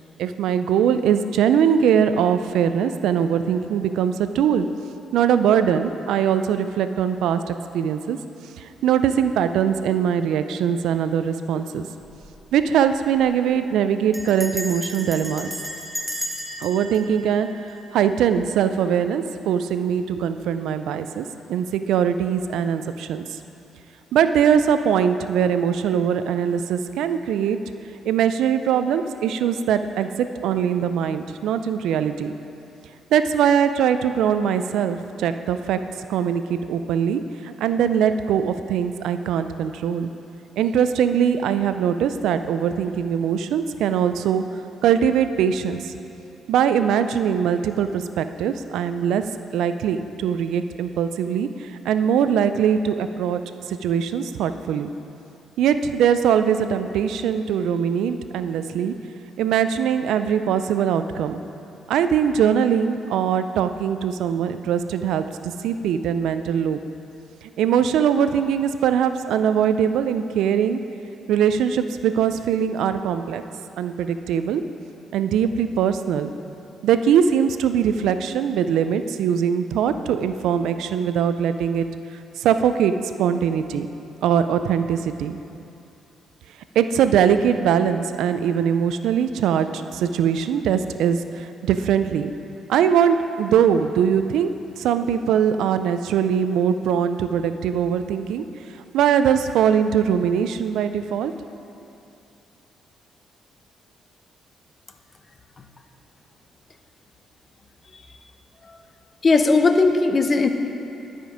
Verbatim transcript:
If my goal is genuine care of fairness, then overthinking becomes a tool, not a burden. I also reflect on past experiences, noticing patterns in my reactions and other responses, which helps me navigate, navigate current emotional dilemmas. Overthinking can heighten self awareness, forcing me to confront my biases, insecurities, and assumptions. But there's a point where emotional overanalysis can create imaginary problems, issues that exist only in the mind, not in reality. That's why I try to ground myself, check the facts, communicate openly, and then let go of things I can't control. Interestingly, I have noticed that overthinking emotions can also cultivate patience. By imagining multiple perspectives, I am less likely to react impulsively and more likely to approach situations thoughtfully. Yet, there's always a temptation to ruminate endlessly, imagining every possible outcome. I think journaling or talking to someone trusted helps dissipate and mental load. Emotional overthinking is perhaps unavoidable in caring relationships because feelings are complex, unpredictable, and deeply personal. The key seems to be reflection with limits, using thought to inform action without letting it suffocate spontaneity or authenticity. It's a delicate balance, and even emotionally charged situation test is differently. I want, though, do you think some people are naturally more prone to productive overthinking, while others fall into rumination by default? Yes, overthinking is an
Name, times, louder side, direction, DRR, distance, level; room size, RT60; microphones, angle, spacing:
voice 1, 0.2-4.7 5.1-8.2 8.6-11.9 12.5-15.5 16.6-17.5 17.9-23.3 24.1-27.6 28.0-32.3 33.1-35.8 36.1-40.1 40.6-44.4 44.8-45.9 46.5-49.2 49.5-53.4 53.7-54.9 55.6-58.9 59.4-61.4 61.9-65.2 65.6-66.8 67.6-70.8 71.3-73.4 73.8-74.6 75.1-76.3 76.8-81.9 82.4-83.9 84.2-85.4 86.8-92.3 92.7-94.5 94.8-98.4 98.9-101.3, right 8 dB, 80° right, 10 dB, 0.3 m, -21 dB
Bell, 12.0-12.4 12.6-12.7 13.0-13.3 14.1-18.2, equal, ahead, 1.1 m, -34 dB
voice 2, 109.2-110.5, left 3 dB, 35° left, 6 dB, 0.7 m, -18 dB
11.5 x 5.1 x 5.0 m, 2.8 s
cardioid pair, 90°, 0 cm